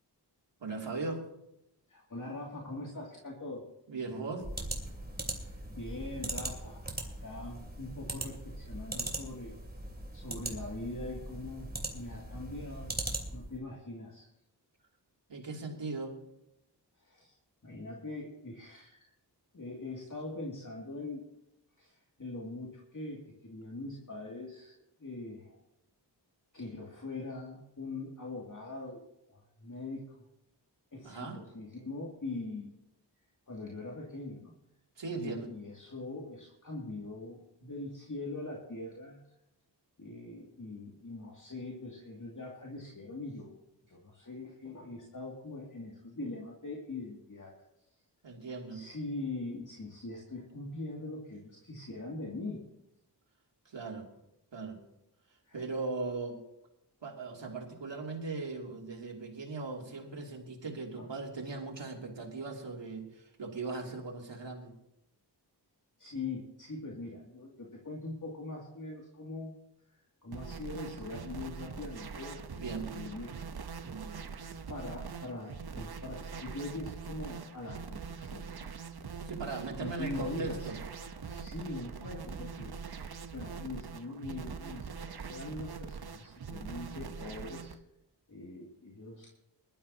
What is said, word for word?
Hola Fabio. Hola Rafa, ¿cómo estás? ¿Qué tal todo? Bien, ¿vos? Bien, Rafa, ya un poco reflexionando sobre, sobre la vida y cómo me ha cambiado, no te imaginas. ¿En qué sentido? Imagínate, eh, he, he estado pensando en, en lo mucho que, que querían mis padres eh, que yo fuera un abogado, un médico Ajá. exitosísimo y cuando yo era pequeño, ¿no? Sí, entiendo. Y, y eso, eso cambió del cielo a la tierra eh, y, y no sé, pues ellos ya fallecieron y yo, yo no sé, he, he estado como en esos dilemas de identidad. Entiendo. Si, si, si estoy cumpliendo lo que ellos quisieran de mí. Claro, claro. Pero, o sea, particularmente desde pequeño siempre sentiste que tus padres tenían muchas expectativas sobre lo que ibas a hacer cuando seas grande. Sí, sí, pues mira, yo, yo te cuento un poco más o menos cómo, cómo ha sido eso, muy rápidamente. Bien. Para, para, para que llegues como a la... Sí, para meterme en el contexto. Sí, un juego, porque mis amigos eran unas personas extremadamente pobres, eh, ellos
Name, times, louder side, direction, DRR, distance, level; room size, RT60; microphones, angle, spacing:
voice 1, 0.6-1.2 3.9-4.5 15.3-16.1 31.0-31.4 35.0-35.5 48.2-48.8 53.6-54.1 54.5-54.8 55.5-56.4 57.0-64.7 72.6-72.9 73.9-74.3 79.2-80.8, right 3 dB, 80° right, 0 dB, 2.9 m, -39 dB
voice 2, 1.9-3.6 5.4-6.8 7.2-9.5 10.1-13.0 13.3-14.3 17.0-17.3 17.6-19.1 19.5-21.2 21.8-25.6 26.5-29.0 29.3-30.2 30.9-32.7 33.5-34.5 35.2-39.2 40.0-43.5 43.9-47.5 48.7-52.6 55.4-55.7 61.0-61.1 66.0-69.5 69.9-70.0 70.2-73.3 74.5-78.5 79.8-80.7 81.2-82.7 83.0-87.8 88.3-89.3, left 2 dB, 45° left, -2 dB, 2.5 m, -42 dB
sound 1, 4.4-13.6, right 1 dB, 20° right, 2.7 m, -40 dB
sound 2, 70.3-87.8, right 5 dB, 60° right, 1.0 m, -43 dB
21.0 x 12.5 x 2.8 m, 0.85 s
wide cardioid pair, 65°, 43 cm